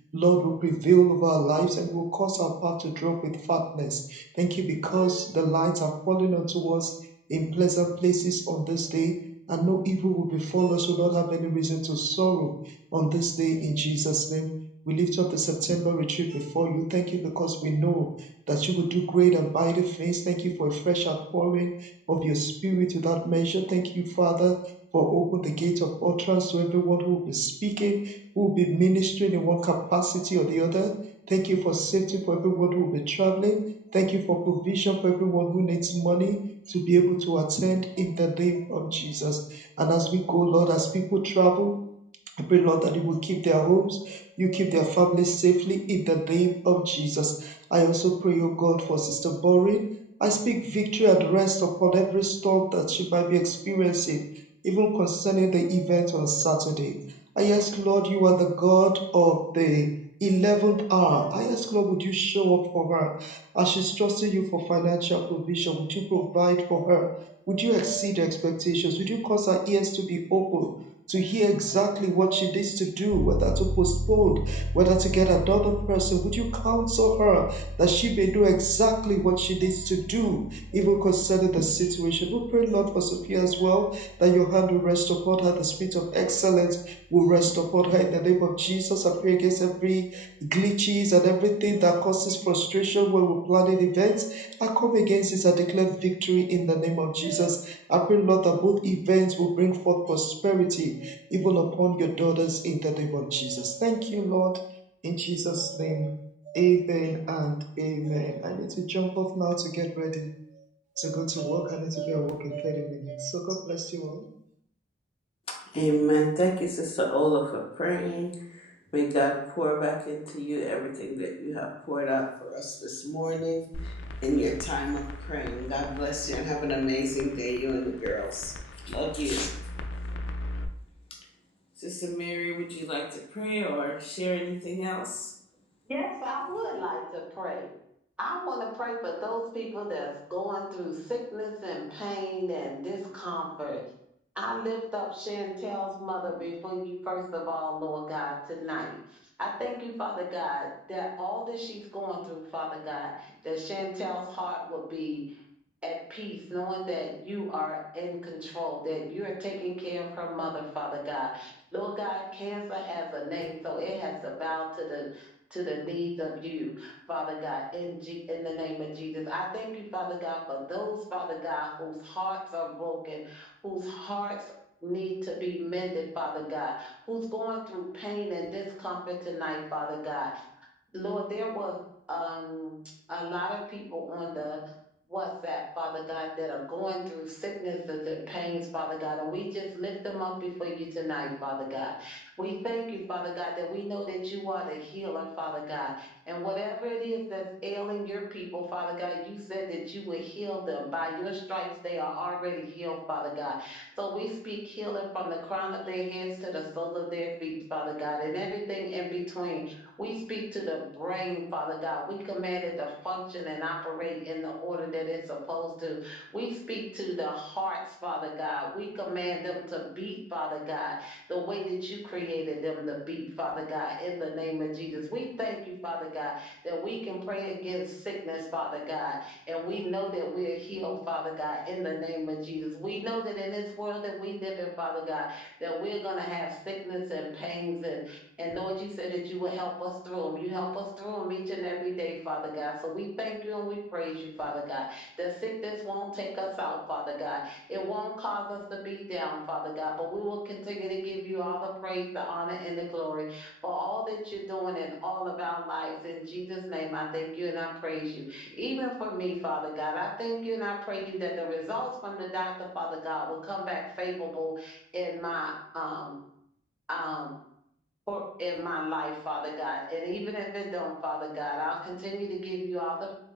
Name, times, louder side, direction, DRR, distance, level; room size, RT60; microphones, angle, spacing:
voice 1, 0.1-6.9 7.3-9.2 9.5-14.5 14.9-24.6 24.9-30.9 31.3-33.6 33.9-36.4 36.7-41.7 42.5-49.8 50.2-54.2 54.6-57.0 57.4-59.9 60.2-67.1 67.5-70.7 71.1-104.5 105.0-106.2 106.5-110.6 111.0-114.3, right 3 dB, 45° right, 5 dB, 0.4 m, -24 dB
sound 1, 73.1-85.6 86.0-86.1, equal, 70° right, 1.1 m, -33 dB
voice 2, 115.7-123.9 124.2-128.5 128.9-129.5 131.1-131.2 131.8-135.3, equal, 35° left, 1 dB, 0.6 m, -29 dB
rain canvas, 123.7-130.6, left 1 dB, 85° left, 0.3 m, -38 dB
voice 3, 135.9-137.7 138.2-143.8 144.3-155.4 155.8-174.5 174.8-180.4 180.9-181.8 182.1-182.8 183.1-184.7 185.1-266.2 266.9-267.3 268.1-273.1, equal, 5° right, -3 dB, 0.8 m, -34 dB
3.3 x 2.3 x 3.5 m, 0.70 s
head